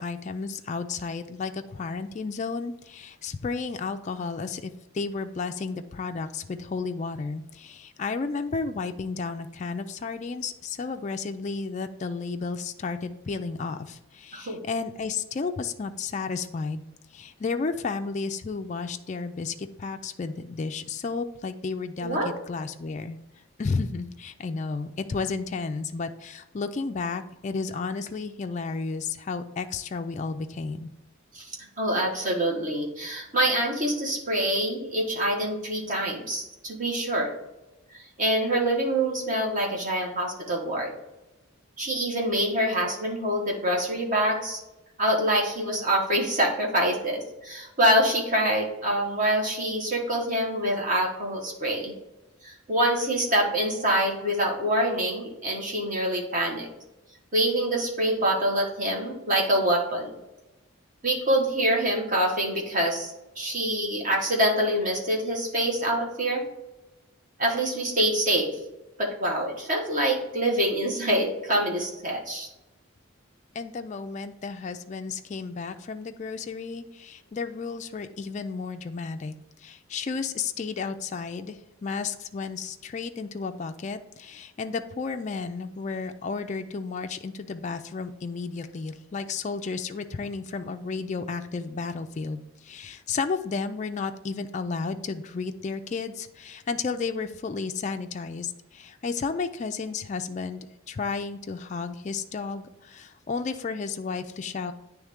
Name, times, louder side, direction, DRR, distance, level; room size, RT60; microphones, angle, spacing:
voice 1, 0.0-16.8 17.1-23.2 23.6-30.9 73.5-104.7, left 4 dB, 35° left, 6 dB, 0.3 m, -32 dB
voice 2, 22.0-22.3 31.3-37.3 37.9-40.9 41.8-44.6 45.0-51.9 52.4-56.7 57.3-60.1 61.0-63.1 63.4-66.4 67.4-68.6 69.0-72.5, right 1 dB, 35° right, -1 dB, 1.3 m, -25 dB
9.4 x 3.2 x 3.5 m, 0.99 s
head